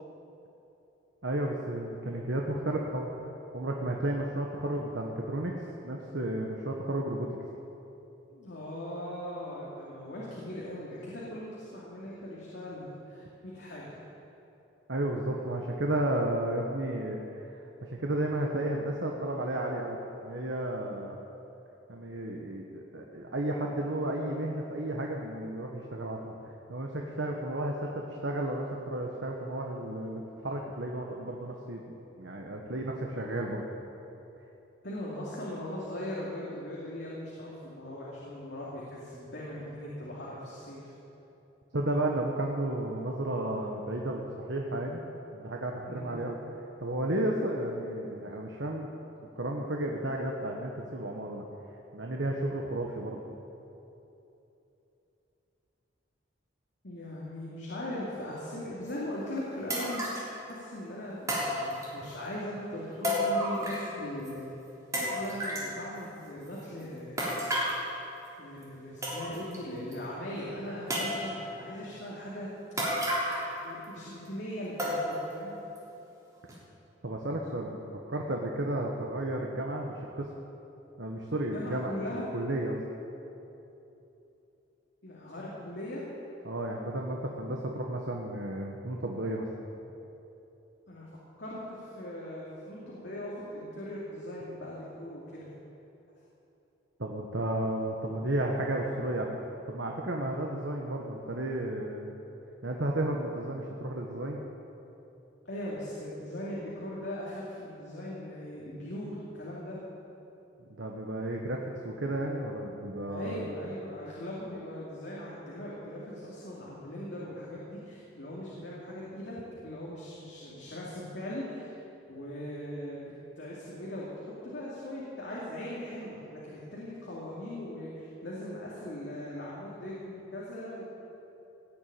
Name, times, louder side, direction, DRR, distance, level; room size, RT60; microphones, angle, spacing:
voice 1, 1.2-3.1 3.5-5.5 5.8-7.3 14.9-17.2 17.9-21.2 21.9-26.3 26.7-33.6 41.7-45.0 45.3-46.4 46.8-48.9 49.3-51.4 51.9-53.2 77.0-77.8 78.1-80.3 81.0-82.8 86.4-89.5 97.0-99.3 99.7-102.1 102.6-104.4 110.6-113.5, right 1 dB, 70° right, 0 dB, 1.3 m, -33 dB
voice 2, 8.3-13.9 34.8-40.9 45.9-46.2 56.8-64.5 64.9-67.3 68.4-72.5 73.6-75.6 81.3-82.3 85.0-86.0 90.9-91.0 91.4-95.5 105.4-109.8 113.1-119.3 119.6-121.8 122.1-123.1 123.4-130.8, left 1 dB, 65° left, -6 dB, 2.5 m, -39 dB
sound 1, 58.9-59.0 59.7-60.3 61.3-62.1 63.0-64.0 64.2-64.3 64.9-65.7 67.2-67.8 68.6-68.7 69.0-69.6 69.9-70.0 70.9-71.5 72.8-73.5 73.8-73.9 74.8-75.3 75.8-75.9 76.5-76.6, equal, 15° right, 3.4 m, -31 dB
17.5 x 7.3 x 9.1 m, 2.9 s
head